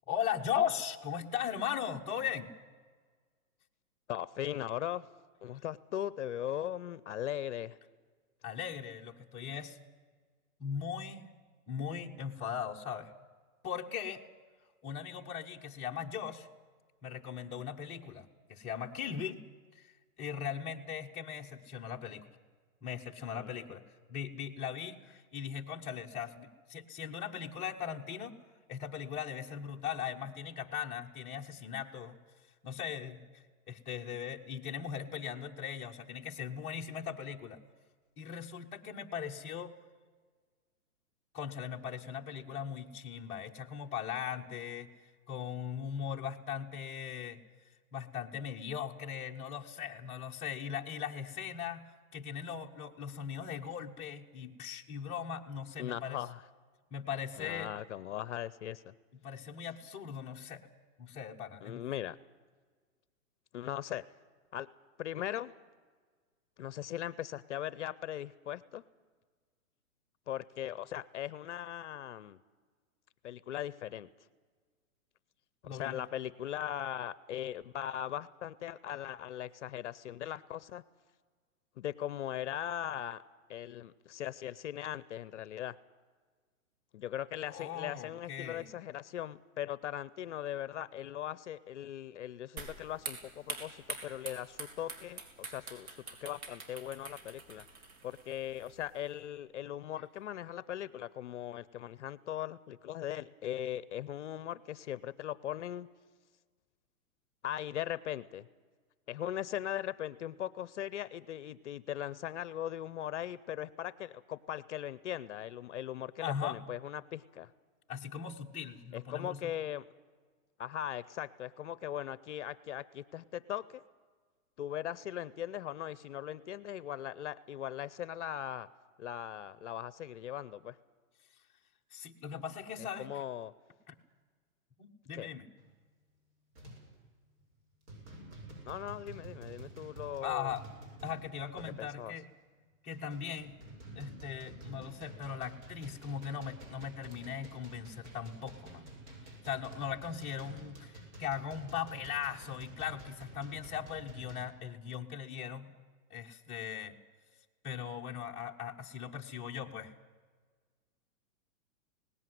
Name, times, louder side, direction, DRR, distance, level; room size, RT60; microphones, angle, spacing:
voice 1, 0.1-2.5 8.4-9.8 10.6-11.3 11.7-13.1 13.6-14.2 14.8-16.5 17.0-19.4 19.7-19.9 20.2-22.3 22.8-28.4 28.7-32.2 32.6-37.6 38.2-39.7 41.3-44.9 45.3-47.4 47.9-56.2 56.9-57.7 59.1-60.7 61.0-61.9 75.6-76.0 87.5-88.7 116.2-116.6 117.9-119.5 131.9-133.2 133.9-134.0 134.8-135.5 140.2-140.6 141.0-142.3 142.8-143.6 144.0-148.9 149.4-155.7 156.1-156.9 157.6-159.9, left 8 dB, 15° left, 0 dB, 0.8 m, -39 dB
voice 2, 4.1-5.1 5.4-7.8 23.4-23.5 55.8-56.4 57.4-58.9 61.6-62.2 63.5-64.0 64.5-64.7 65.0-65.5 66.6-68.8 70.3-72.4 73.2-74.1 75.7-80.8 81.8-83.2 83.5-85.8 86.9-97.6 98.0-105.9 107.4-108.4 109.1-117.5 118.9-119.8 120.6-123.8 124.6-128.7 129.0-130.8 133.0-133.5 135.1-135.3 138.6-140.5 141.8-142.1, left 11 dB, 55° left, 18 dB, 0.7 m, -39 dB
sound 1, 92.6-99.1, right 3 dB, 75° right, 4.3 m, -46 dB
sound 2, 135.6-135.8 136.5-137.0 137.4-137.6 137.9-142.0 142.6-154.5, right 1 dB, 50° right, 7.0 m, -50 dB
18.0 x 17.0 x 9.3 m, 1.5 s
hypercardioid pair, 155°, 42 cm